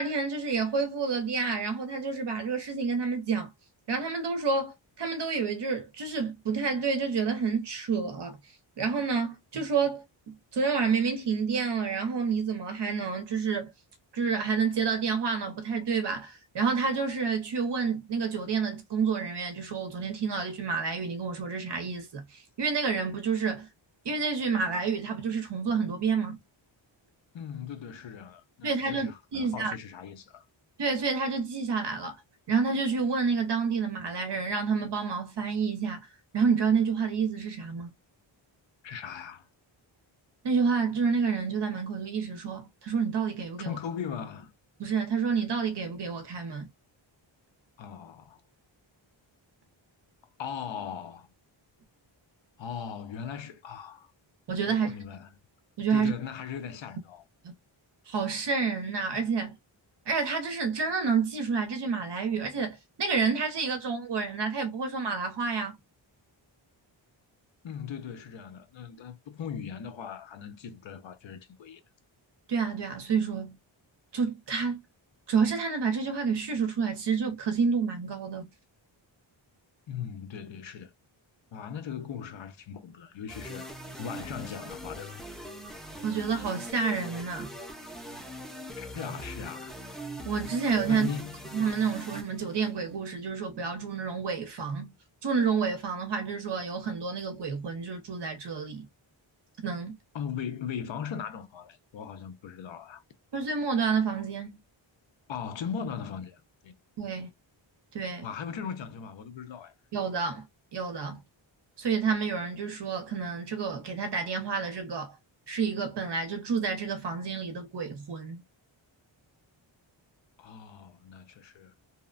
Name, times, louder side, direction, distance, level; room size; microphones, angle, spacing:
voice 1, 0.0-3.5 3.9-8.4 8.8-13.7 14.1-23.7 24.0-26.4 28.6-29.7 30.8-32.2 32.5-36.0 36.3-37.9 40.4-43.8 44.8-46.7 54.5-54.9 55.8-56.1 57.4-57.5 58.1-59.5 60.1-65.8 72.5-73.6 74.1-74.8 75.3-78.5 86.0-87.5 90.3-91.1 91.5-94.9 95.2-98.9 99.6-99.9 103.3-104.6 107.0-107.3 107.9-108.3 109.9-110.5 110.7-111.2 111.8-115.2 115.5-118.4, right 5 dB, 55° right, 0.7 m, -29 dB
voice 2, 27.3-30.5 38.8-39.5 43.6-44.5 47.8-48.4 50.4-51.3 52.6-54.1 54.7-55.3 55.9-57.2 67.6-71.8 79.9-80.9 81.5-83.7 84.0-85.1 88.8-89.8 90.9-91.4 100.1-103.0 105.3-106.7 108.2-109.7 120.4-121.7, left 7 dB, 65° left, 0.7 m, -39 dB
sound 1, 83.3-93.0, equal, ahead, 0.4 m, -42 dB
2.8 x 2.0 x 2.4 m
wide cardioid pair, 115°, 49 cm